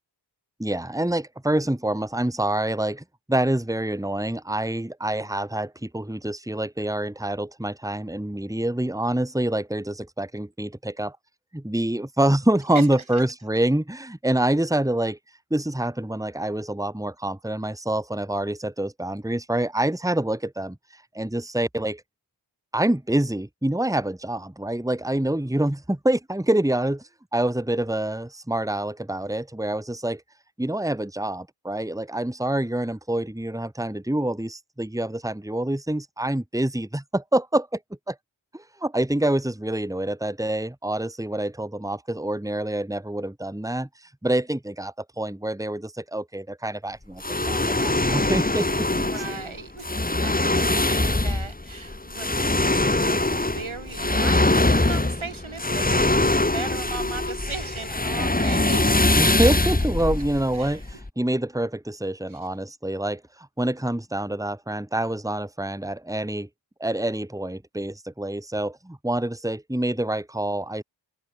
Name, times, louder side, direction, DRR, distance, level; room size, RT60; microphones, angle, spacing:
voice 1, 0.6-11.2 11.5-15.2 15.5-22.0 22.7-27.0 27.3-30.2 30.6-37.8 38.1-38.2 38.5-48.9 59.2-66.5 66.8-70.8, right 1 dB, 5° right, 2.1 m, -26 dB
sound 1, 47.2-61.1, left 2 dB, 20° left, 1.8 m, -23 dB
voice 2, 48.9-49.9 50.2-58.8 60.5-60.8 62.3-62.4, right 4 dB, 80° right, 6.1 m, -37 dB
open air
wide cardioid pair, 80°, 47 cm